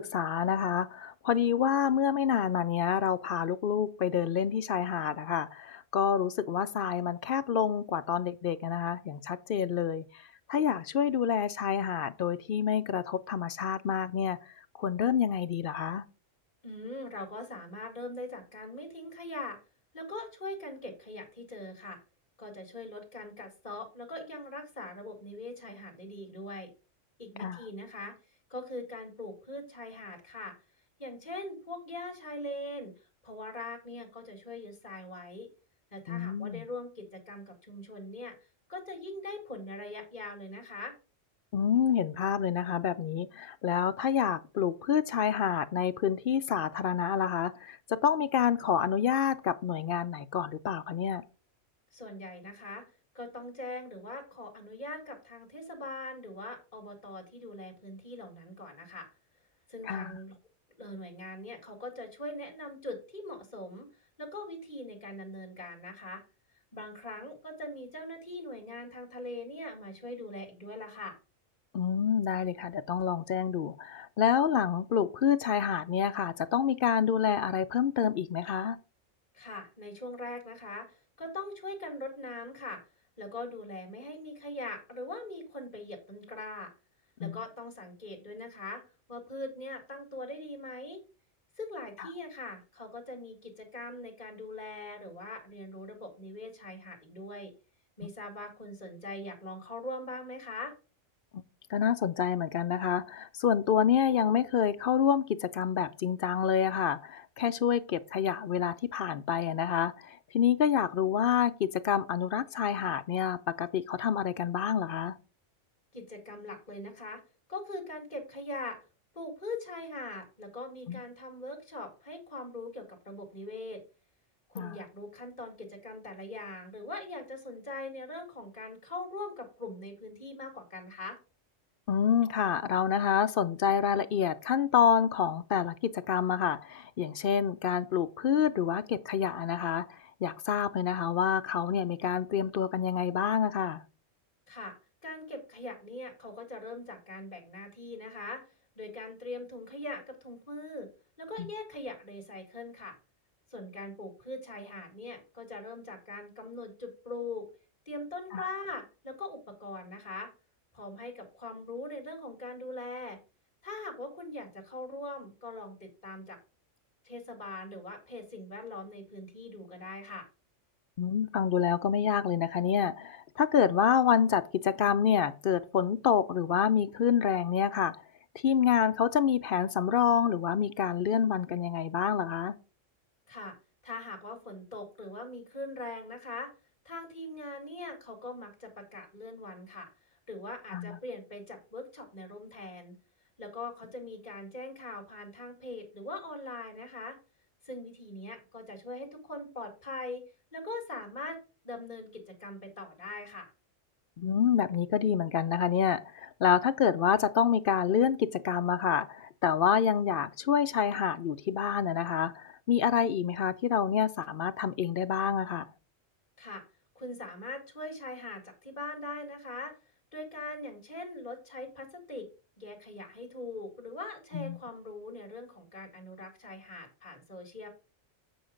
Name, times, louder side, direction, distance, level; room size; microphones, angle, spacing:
voice 1, 0.0-10.0 10.5-14.4 14.8-16.0 27.4-27.6 36.1-36.6 41.5-51.2 59.9-60.2 71.7-78.8 87.2-87.4 101.3-101.4 101.7-115.1 120.9-121.0 124.5-124.8 131.9-139.9 140.2-143.8 151.4-151.5 158.3-158.4 171.0-178.0 178.4-182.5 190.7-191.0 204.2-215.7 224.3-224.6, left 8 dB, 60° left, 0.6 m, -28 dB
voice 2, 16.6-19.6 19.9-22.0 22.4-26.7 27.2-28.2 28.5-30.6 31.0-35.5 35.9-38.3 38.7-40.9 51.9-52.9 53.1-59.1 59.7-60.4 60.8-63.9 64.2-66.2 66.7-71.2 79.3-82.8 83.2-86.7 87.2-88.8 89.1-91.0 91.6-97.5 98.0-100.7 115.9-117.2 117.5-118.8 119.1-123.8 124.5-131.2 144.5-144.8 145.0-148.5 148.8-150.9 151.2-153.0 153.5-157.5 157.9-160.3 160.7-163.2 163.6-166.4 167.0-170.3 183.3-183.6 183.8-186.5 186.9-189.9 190.3-193.0 193.4-197.2 197.6-200.2 200.5-201.4 201.6-203.5 216.4-216.7 217.0-219.8 220.1-222.3 222.6-227.7, left 2 dB, 35° left, 1.9 m, -42 dB
7.8 x 4.8 x 5.0 m
omnidirectional pair, 1.3 m